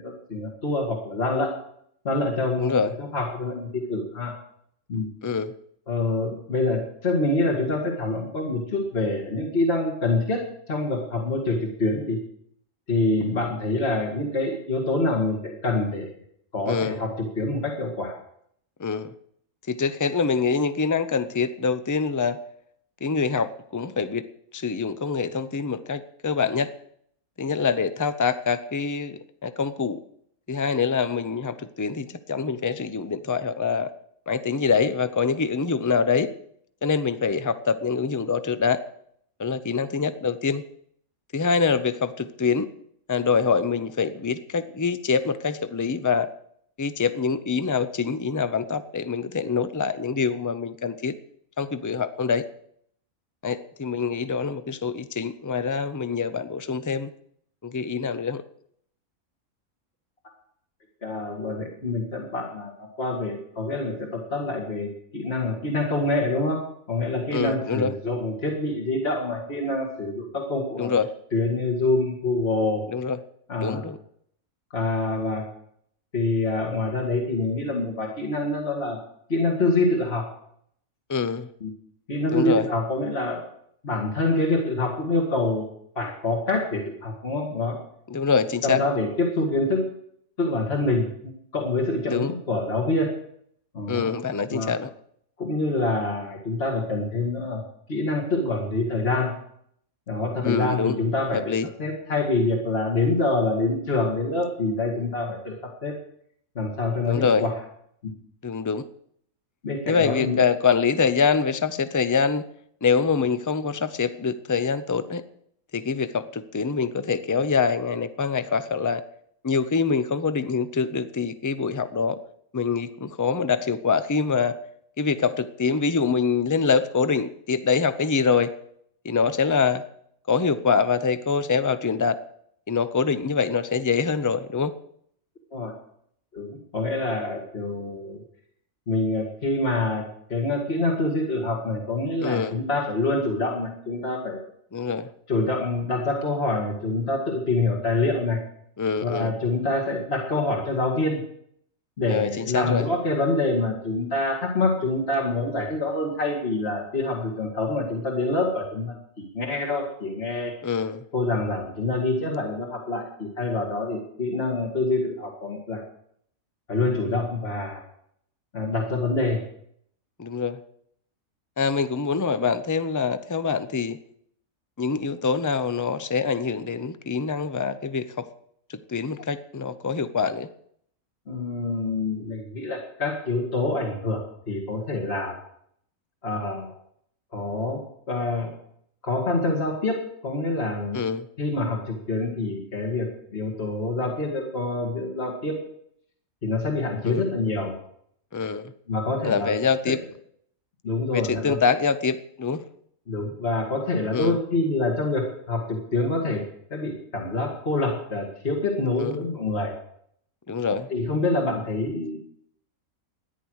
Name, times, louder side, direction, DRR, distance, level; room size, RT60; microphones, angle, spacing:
voice 1, 0.0-1.5 2.0-4.3 4.9-5.1 5.9-12.2 12.9-16.1 16.5-18.1 61.0-66.6 66.9-70.9 71.3-72.8 73.5-73.8 74.7-75.4 76.1-79.0 79.3-80.2 81.6-81.7 82.1-83.4 83.8-85.7 86.0-87.8 88.6-89.8 90.4-91.1 91.5-93.1 93.7-94.1 94.5-94.7 95.4-97.6 97.9-99.3 100.1-105.6 105.8-105.9 106.6-107.5 109.6-110.4 135.5-135.7 136.3-138.2 138.9-140.0 140.3-144.4 145.3-148.4 149.0-151.2 152.0-160.5 161.1-165.8 166.7-167.8 168.5-169.4 181.3-185.4 186.2-186.7 187.3-187.8 188.1-188.5 189.0-190.0 190.2-191.0 191.4-195.6 196.4-197.7 198.9-199.5 199.9-200.0 200.8-201.6 203.1-206.4 206.7-209.7 210.7-212.2, left 2 dB, 45° left, 0 dB, 2.4 m, -26 dB
voice 2, 2.6-2.9 5.2-5.5 16.7-17.0 18.8-19.1 19.7-22.4 23.0-24.2 24.5-26.7 27.4-30.0 30.5-33.9 34.3-36.3 36.8-38.8 39.4-40.6 41.3-42.7 43.1-46.3 46.8-51.1 51.6-52.4 53.4-57.1 57.6-58.4 67.3-67.9 70.8-71.1 72.9-73.2 73.6-74.0 81.1-81.5 82.3-82.7 88.1-88.8 92.1-92.3 93.9-94.9 100.4-101.0 101.3-101.7 107.1-107.5 108.4-108.9 109.9-112.4 112.8-115.2 115.7-119.0 119.4-122.2 122.5-124.6 125.0-128.5 129.0-129.8 130.3-132.2 132.7-134.7 142.2-142.6 144.7-145.1 148.8-149.3 152.1-152.8 160.6-161.0 170.2-170.6 171.6-174.0 174.8-178.3 178.7-180.5 190.9-191.3 197.0-197.3 198.3-198.7 199.2-200.0 201.1-202.6 204.1-204.4 209.0-209.2 210.5-210.9, left 5 dB, 30° left, 12 dB, 0.3 m, -25 dB
14.0 x 10.5 x 6.4 m, 0.68 s
omnidirectional pair, 1.5 m